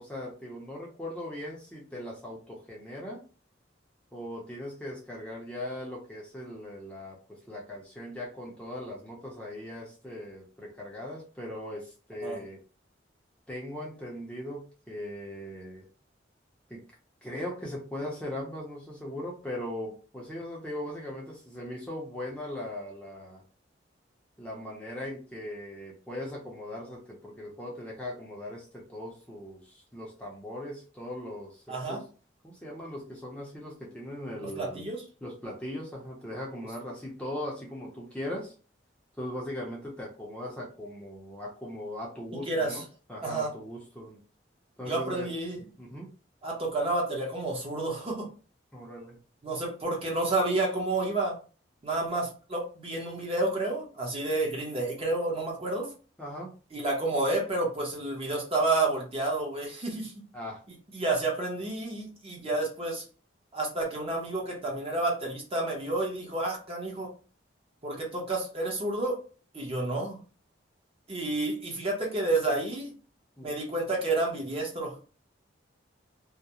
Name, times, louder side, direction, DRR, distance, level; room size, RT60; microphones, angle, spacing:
voice 1, 0.0-3.2 4.1-12.6 13.5-15.9 16.7-16.8 17.2-23.4 24.4-32.0 32.4-34.8 35.2-38.5 39.2-42.8 43.1-44.2 44.8-45.3 45.8-46.1 48.7-49.2 56.2-56.5 60.3-60.6 73.4-73.5, left 1 dB, 5° left, -3 dB, 0.6 m, -39 dB
voice 2, 31.7-32.0 34.6-35.0 42.5-42.8 43.2-43.5 44.8-45.6 46.4-48.3 49.4-51.4 51.8-55.9 56.7-60.1 60.9-63.0 63.5-67.1 67.8-69.2 69.5-70.2 71.1-72.9 73.4-75.0, right 2 dB, 30° right, -1 dB, 0.8 m, -30 dB
2.4 x 2.0 x 2.8 m, 0.36 s
head